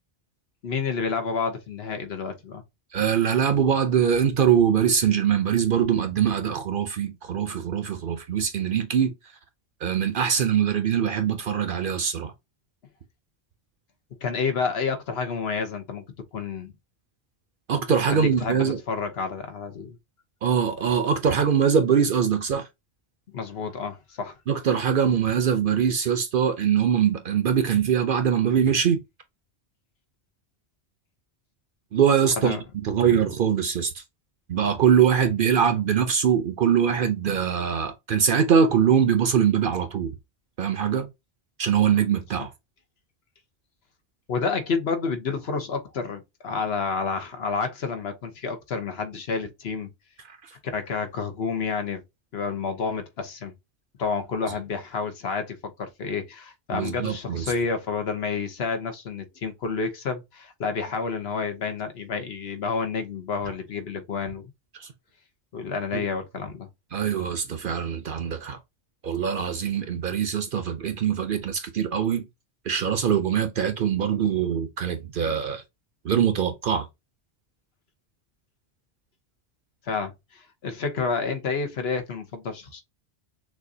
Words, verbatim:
مين اللي بيلعبوا بعض في النهائي دلوقتي بقى؟ آه، اللي هيلعبوا بعض انتر وباريس سان جيرمان. باريس برضو مقدمه اداء خرافي خرافي خرافي خرافي. لويس انريكي آه، من احسن المدربين اللي بحب اتفرج عليها الصراحه. كان ايه بقى، ايه اكتر حاجة مميزة انت ممكن تكون اكتر حاجه تخليك تحب مميزه. تتفرج على على ال- اه اه اكتر حاجه مميزه في باريس قصدك صح؟ مظبوط، اه صح. اكتر حاجه مميزه في باريس يا اسطى ان هم مب- مبابي كان فيها بعد ما مبابي مشي. اللي هو يا اسطى هذا اتغير خالص يا اسطى. بقى كل واحد بيلعب بنفسه وكل واحد آه، كان ساعتها كلهم بيبصوا لمبابي على طول. فاهم حاجه؟ عشان هو النجم بتاعه. وده اكيد برضه بيديله فرص اكتر، على على على عكس لما يكون في اكتر من حد شايل التيم. ك ك كهجوم يعني، بيبقى الموضوع متقسم. طبعا كل واحد بيحاول ساعات يفكر في ايه، في امجاده بالظبط يا اسطى. الشخصيه، فبدل ما يساعد نفسه ان التيم كله يكسب، لا بيحاول ان هو يبين يبقى, يبقى هو النجم، يبقى هو اللي بيجيب الاجوان والانانيه والكلام ده. ايوه يا اسطى فعلا انت عندك حق. والله العظيم إن باريس يا اسطى فاجئتني وفاجئت ناس كتير قوي. الشراسه الهجوميه بتاعتهم برضو كانت آه، غير متوقعه. فعلا. الفكره بقى، انت ايه فريقك المفضل شخصيا؟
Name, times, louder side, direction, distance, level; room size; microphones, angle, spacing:
voice 1, 0.6-2.6 14.2-16.0 16.3-16.7 18.1-20.0 23.3-24.3 32.4-32.6 44.3-49.9 50.6-52.0 52.3-53.5 54.0-64.5 65.5-66.7 79.9-82.8, left 5 dB, 70° left, 1.2 m, -29 dB
voice 2, 2.9-9.1 9.8-12.3 17.7-18.8 20.4-22.7 24.5-29.0 31.9-32.6 32.8-34.0 34.5-40.1 40.6-41.1 41.6-42.5 56.7-57.4 64.8-64.9 65.9-66.0 66.9-68.6 69.0-72.2 72.7-75.6 76.0-76.9, right 8 dB, 60° right, 0.7 m, -23 dB
6.2 x 2.5 x 2.7 m
omnidirectional pair, 1.1 m